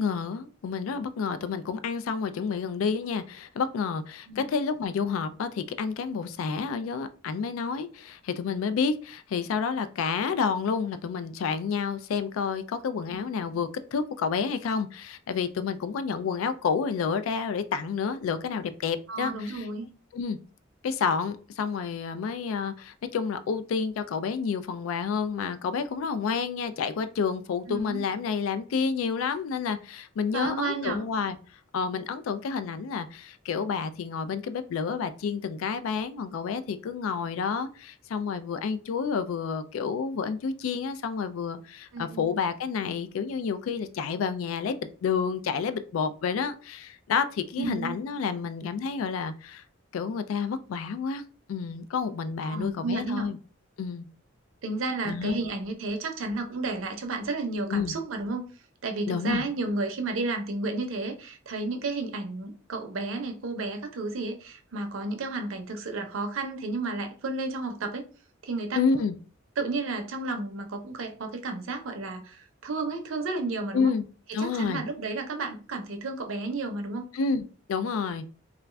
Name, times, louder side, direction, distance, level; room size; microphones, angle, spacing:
voice 1, 0.0-19.7 20.1-20.4 20.8-31.4 31.7-49.6 49.9-51.2 51.5-53.4 53.8-54.1 55.0-55.4 57.7-57.9 59.1-59.4 68.8-69.2 73.7-74.0 74.3-74.8 77.1-78.3, left 5 dB, 90° left, 0.3 m, -29 dB
voice 2, 19.1-19.9 27.7-28.0 30.3-31.0 41.9-42.2 47.6-48.0 52.4-53.3 54.6-58.5 58.8-68.0 68.4-69.0 69.6-73.9 74.3-77.1, right 3 dB, 75° right, 0.6 m, -32 dB
2.5 x 2.2 x 3.1 m
head